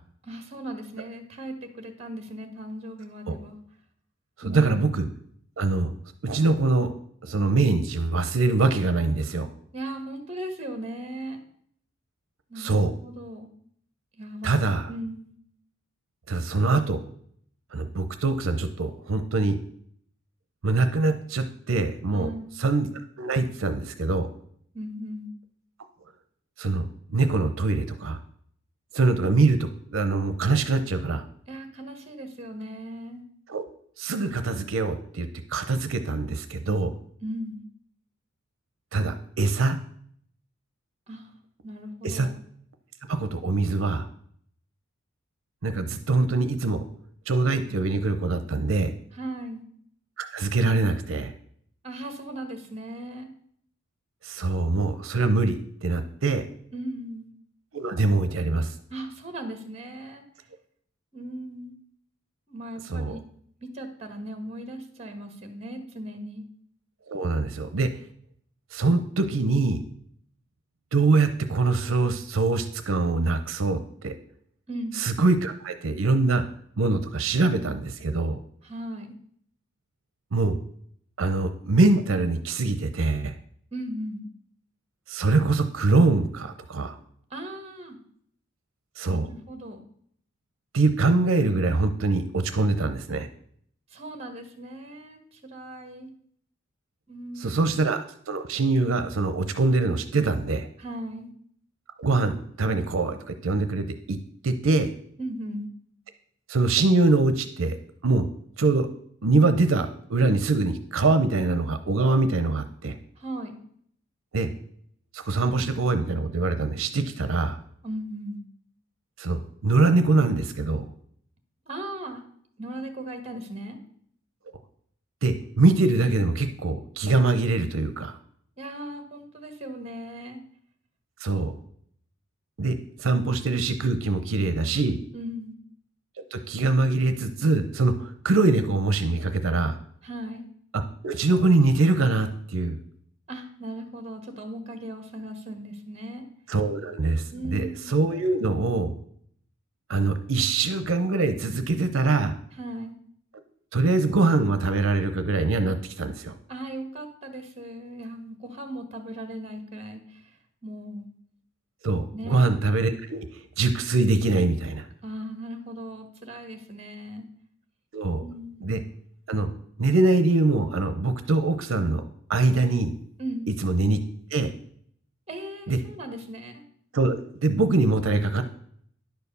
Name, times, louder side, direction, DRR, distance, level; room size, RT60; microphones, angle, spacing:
voice 1, 0.2-3.6 4.4-4.8 9.7-11.4 12.5-13.5 14.1-14.5 14.9-15.4 22.1-22.5 24.7-25.3 31.5-33.2 37.2-37.6 41.1-41.3 41.6-42.3 49.1-49.6 51.8-53.3 56.7-57.3 58.9-60.2 61.1-61.7 62.5-63.2 63.6-66.5 74.7-75.0 78.6-79.2 83.7-84.2 87.3-88.0 89.1-89.8 93.9-96.1 97.1-97.7 100.8-101.3 105.2-105.7 113.2-113.6 117.8-118.4 121.7-122.2 122.6-123.8 128.6-130.4 135.1-135.6 140.0-140.5 143.3-146.3 147.3-147.9 152.6-152.9 156.5-160.3 160.6-161.1 162.1-162.5 165.0-167.3 168.2-168.6 173.2-173.5 175.3-176.6, right 1 dB, 30° right, 7 dB, 1.4 m, -37 dB
voice 2, 4.4-5.1 5.6-5.9 6.2-6.9 7.2-9.5 12.6-12.9 14.4-14.9 16.3-17.0 17.7-19.6 20.6-22.3 22.6-22.9 23.2-24.3 26.6-28.2 28.9-29.6 29.9-31.3 33.5-33.6 34.0-36.9 38.9-39.8 42.0-42.3 43.1-44.1 45.6-46.8 47.3-48.9 50.2-51.3 54.2-56.4 57.7-58.8 62.9-63.2 67.1-68.0 68.7-69.8 70.9-74.1 74.9-76.4 76.8-78.4 80.3-80.6 81.2-83.3 85.1-87.0 89.0-89.3 90.7-93.3 97.4-100.7 102.0-104.2 104.4-104.9 106.5-107.8 108.0-108.3 108.6-108.9 109.2-113.0 114.3-114.5 115.1-117.6 119.2-120.8 125.2-128.2 131.2-131.5 132.6-135.0 136.3-139.8 140.7-142.8 146.5-148.9 149.9-152.4 153.7-156.3 161.8-164.9 167.9-168.2 168.6-168.8 169.3-169.5 169.8-172.0 172.3-172.9 173.6-174.0 174.3-174.5 175.7-175.8 176.9-178.4, right 3 dB, 80° right, 9 dB, 0.6 m, -23 dB
10.5 x 4.6 x 6.7 m, 0.64 s
head